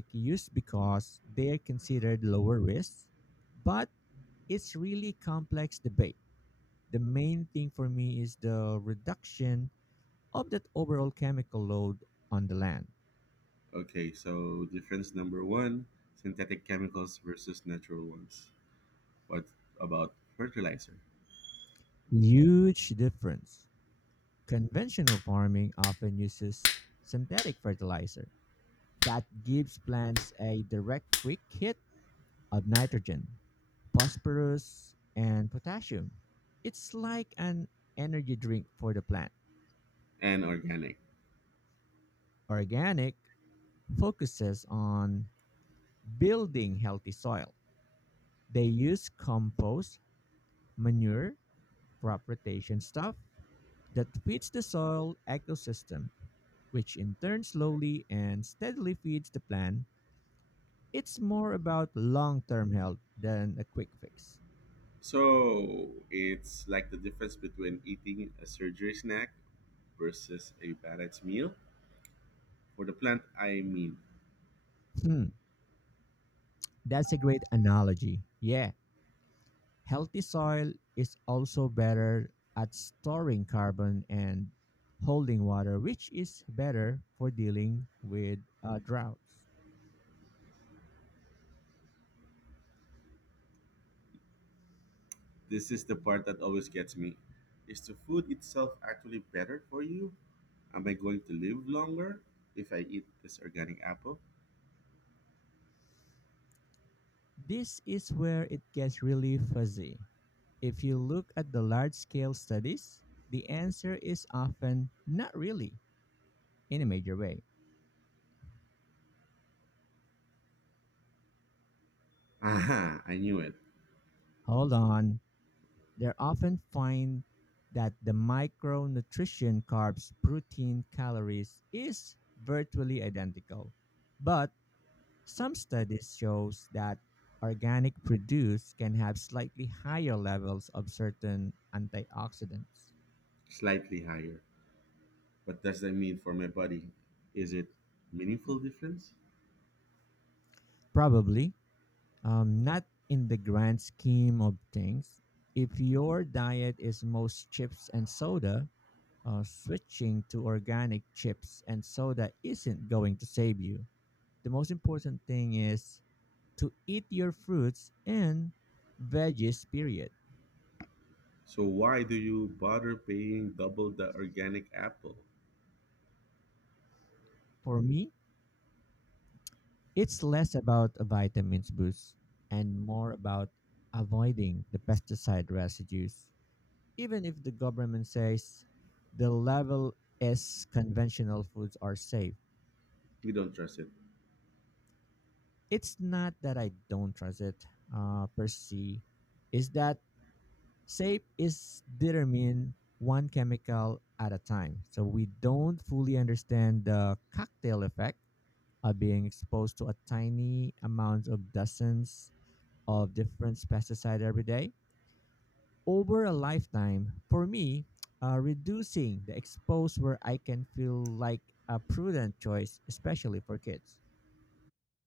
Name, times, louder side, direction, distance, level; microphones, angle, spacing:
voice 1, 0.0-2.9 3.6-3.9 4.5-6.1 6.9-9.7 10.3-12.0 12.3-12.9 22.1-23.4 24.5-26.7 27.1-28.3 29.0-31.7 32.5-33.4 33.9-36.1 36.7-37.7 38.0-39.3 42.5-43.1 43.9-45.3 46.0-47.5 48.5-50.0 50.8-51.4 52.0-53.1 53.9-56.1 56.7-59.2 59.5-59.8 60.9-63.9 64.2-64.3 74.9-75.3 76.8-78.7 79.9-82.3 82.6-84.5 85.0-89.1 107.4-110.0 110.6-113.0 113.3-115.7 116.7-117.4 124.5-125.2 126.0-127.2 127.7-132.1 132.4-133.7 134.2-134.5 135.3-137.0 137.4-142.6 148.5-148.6 150.9-151.5 152.2-152.8 153.1-155.0 155.6-158.7 159.2-163.9 164.4-166.0 166.6-168.5 169.0-170.1 177.6-178.1 180.0-182.1 182.5-183.5 183.9-186.1 187.0-188.6 189.1-189.9 190.2-192.3 195.7-199.0 199.5-200.0 200.9-202.7 203.0-208.1 208.8-212.2 212.9-214.7 215.9-217.8 218.2-221.4 221.7-223.8, left 1 dB, 15° left, 1.5 m, -32 dB
voice 2, 13.7-15.8 16.2-18.5 19.3-19.5 19.8-20.1 20.4-21.0 21.3-21.7 40.2-40.9 65.0-69.3 70.0-71.5 72.8-74.0 77.0-77.7 90.7-90.8 95.5-97.2 97.7-100.2 100.7-102.2 102.6-104.2 122.4-123.6 139.9-140.0 143.5-144.4 145.5-146.9 147.3-147.7 148.1-149.1 171.5-175.1 193.2-193.9, right 2 dB, 65° right, 6.3 m, -35 dB
Hands, 25.1-25.3 25.8-26.0 26.6-26.9 27.4-27.6 29.0-29.2 29.9-30.0 30.1-30.3 30.6-30.8 31.1-31.3 32.7-32.9 34.0-34.3 34.8-34.9, left 10 dB, 90° left, 2.8 m, -31 dB
head